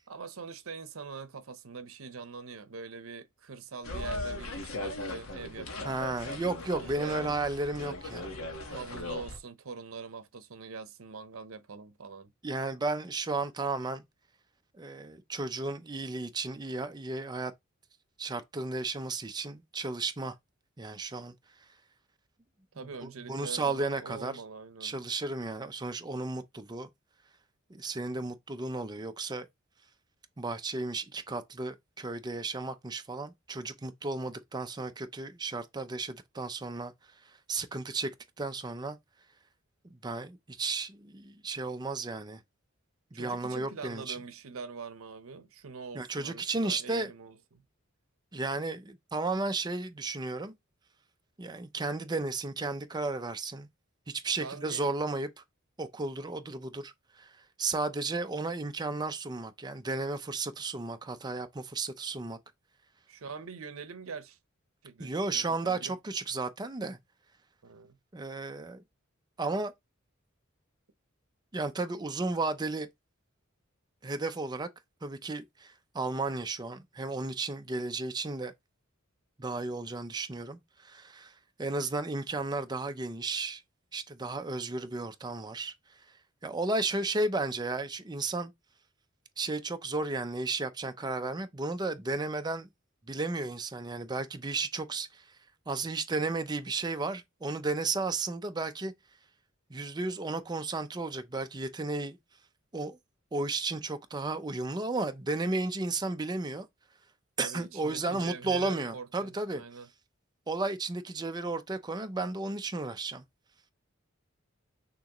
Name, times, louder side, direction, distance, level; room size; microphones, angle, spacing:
voice 1, 0.1-6.0 7.0-7.3 8.7-12.3 22.7-25.0 43.1-47.6 54.4-54.8 63.1-64.4 64.8-66.0 67.6-68.0 107.4-109.9, right 5 dB, 80° right, 0.7 m, -43 dB
sound 1, 3.8-9.4, left 1 dB, 85° left, 1.3 m, -38 dB
voice 2, 5.8-8.4 12.4-14.0 14.8-17.5 18.2-20.4 20.8-21.3 22.8-22.9 23.3-24.4 24.8-26.9 27.7-29.5 30.4-36.9 37.5-38.1 38.4-39.0 39.8-42.4 43.1-44.2 45.9-47.1 48.3-50.5 51.4-53.7 54.1-55.4 55.8-57.3 57.6-62.4 65.0-67.0 68.1-68.8 69.4-69.7 71.5-72.9 74.0-74.7 75.0-78.5 79.4-83.6 83.9-85.7 86.4-88.5 89.4-92.7 93.1-95.3 95.7-98.9 99.7-102.2 102.7-103.0 103.3-106.7 107.4-109.6 110.5-113.2, right 3 dB, 20° right, 0.5 m, -34 dB
6.1 x 3.0 x 2.9 m
head